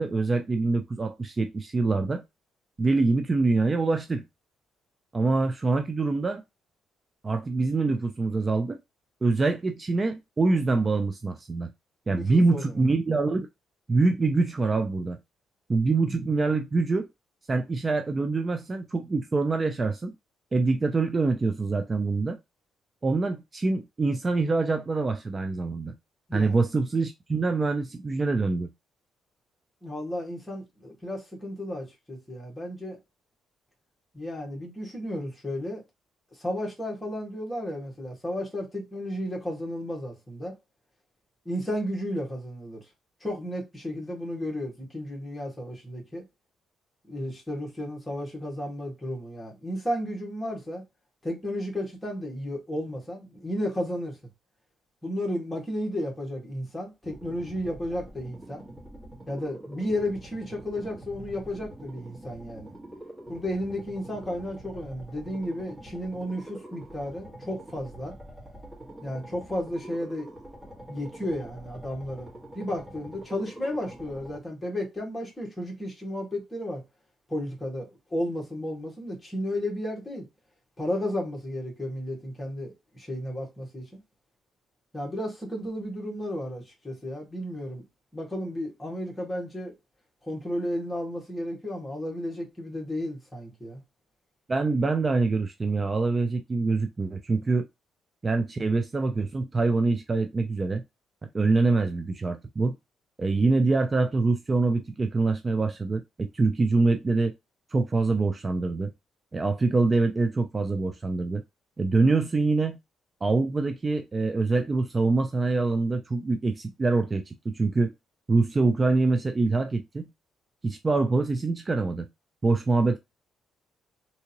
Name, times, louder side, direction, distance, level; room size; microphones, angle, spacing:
voice 1, 0.0-2.2 2.8-4.2 5.1-6.4 7.2-8.8 9.2-11.7 12.1-13.5 13.9-15.2 15.7-17.1 17.5-20.1 20.5-22.4 23.0-25.9 26.3-28.7 94.5-97.7 98.2-100.8 101.2-102.7 103.2-107.3 107.7-108.9 109.3-111.4 111.8-112.8 113.2-117.9 118.3-120.1 120.6-122.1 122.4-123.0, right 3 dB, 30° right, 0.4 m, -25 dB
voice 2, 12.1-12.7 26.3-26.6 29.8-33.0 34.1-35.8 36.3-40.6 41.5-42.9 43.2-46.2 47.1-50.8 51.2-54.2 55.0-58.7 59.3-62.7 63.3-68.2 69.0-70.3 70.9-76.8 77.3-80.2 80.8-83.9 84.9-87.8 88.1-89.7 90.2-93.8, left 1 dB, 15° left, 1.9 m, -33 dB
sound 1, 57.0-74.4, right 1 dB, 10° right, 1.7 m, -45 dB
3.6 x 2.7 x 2.9 m
cardioid pair, 90°, 0 cm